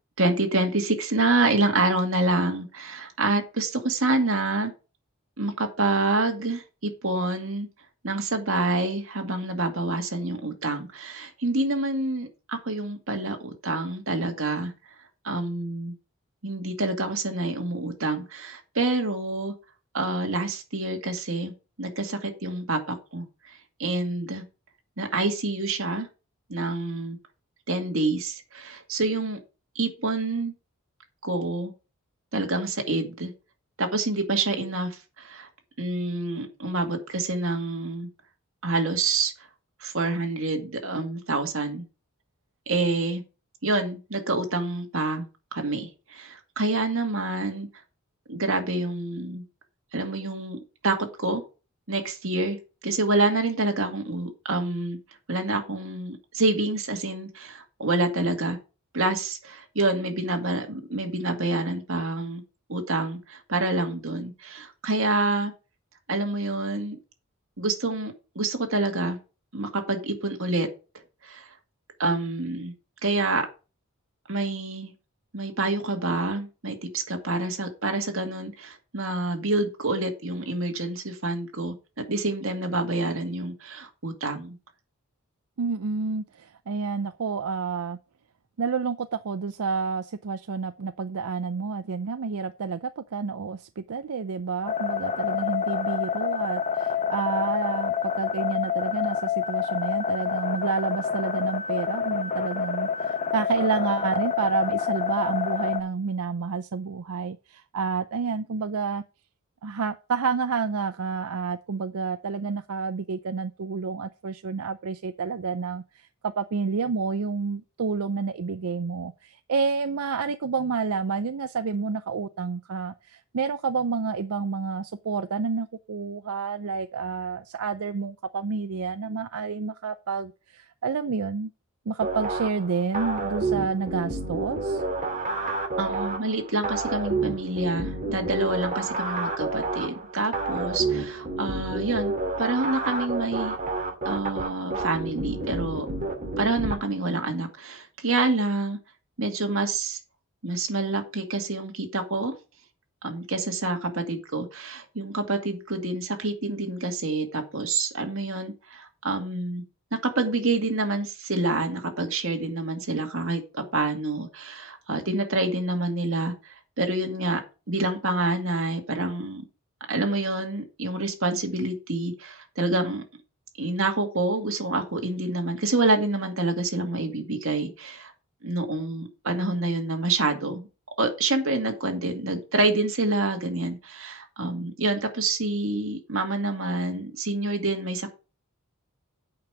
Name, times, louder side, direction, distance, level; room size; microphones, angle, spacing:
voice 1, 0.2-4.7 5.4-7.7 8.0-13.4 13.6-14.7 15.2-16.0 16.4-19.5 19.9-21.5 21.8-23.3 23.8-24.4 25.0-26.1 26.5-27.2 27.7-29.4 29.8-30.5 31.2-31.7 32.3-33.3 33.8-35.5 35.8-38.1 38.6-39.3 39.8-41.9 42.7-43.2 43.6-47.7 48.3-49.4 49.9-51.4 51.9-52.6 52.8-55.0 55.3-58.6 58.9-62.4 62.7-65.5 66.1-67.0 67.6-69.2 69.5-70.7 71.2-71.5 72.0-72.7 73.0-73.5 74.3-74.9 75.3-84.6 135.8-143.6 144.0-145.9 146.4-148.8 149.2-150.0 150.4-152.3 153.0-159.6 160.0-167.4 167.7-169.4 169.9-173.0 173.6-178.1 178.4-180.7 181.0-188.1, right 2 dB, 65° right, 2.2 m, -27 dB
voice 2, 85.6-88.0 88.6-109.0 109.6-115.8 116.2-131.5 131.9-134.8, right 5 dB, 90° right, 0.5 m, -29 dB
sound 1, 94.7-105.8, left 7 dB, 30° left, 0.5 m, -27 dB
sound 2, 132.0-146.7, right 3 dB, 35° right, 2.2 m, -29 dB
8.6 x 5.3 x 6.9 m
head